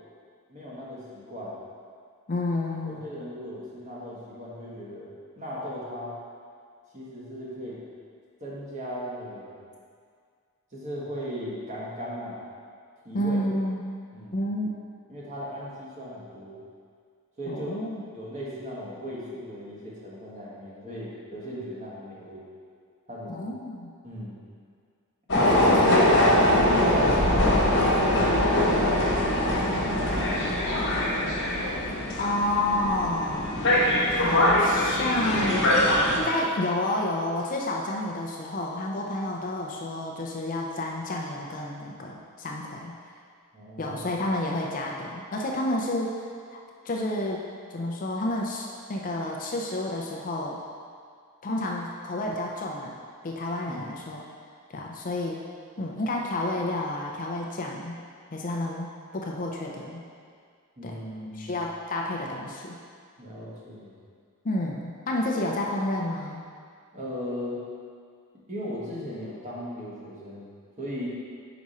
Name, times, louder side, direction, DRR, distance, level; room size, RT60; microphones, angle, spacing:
voice 1, 0.5-1.6 2.8-5.1 5.4-6.2 6.9-7.8 8.4-9.6 10.7-12.4 13.0-13.4 14.1-14.4 15.1-16.6 17.4-17.7 18.1-22.4 23.1-23.4 24.0-24.4 25.4-25.6 26.8-29.1 29.7-30.9 43.5-44.0 53.7-53.8 60.8-61.5 63.2-63.9 66.9-67.6 68.5-70.5 70.8-71.1, equal, 35° right, -6 dB, 1.3 m, -37 dB
voice 2, 2.3-3.1 13.1-13.9 14.3-14.7 17.5-18.0 23.3-23.9 25.3-26.3 31.8-33.6 34.1-35.9 36.2-42.9 43.8-46.1 46.5-46.6 46.9-47.4 47.7-50.6 51.4-53.0 53.2-54.2 54.7-55.4 55.8-58.0 58.3-60.0 60.8-61.0 61.3-62.8 64.4-66.4, left 1 dB, 35° left, -1 dB, 0.5 m, -30 dB
sound 1, 25.3-36.2, left 1 dB, 55° left, 0.9 m, -22 dB
5.0 x 4.8 x 4.2 m, 2.1 s
head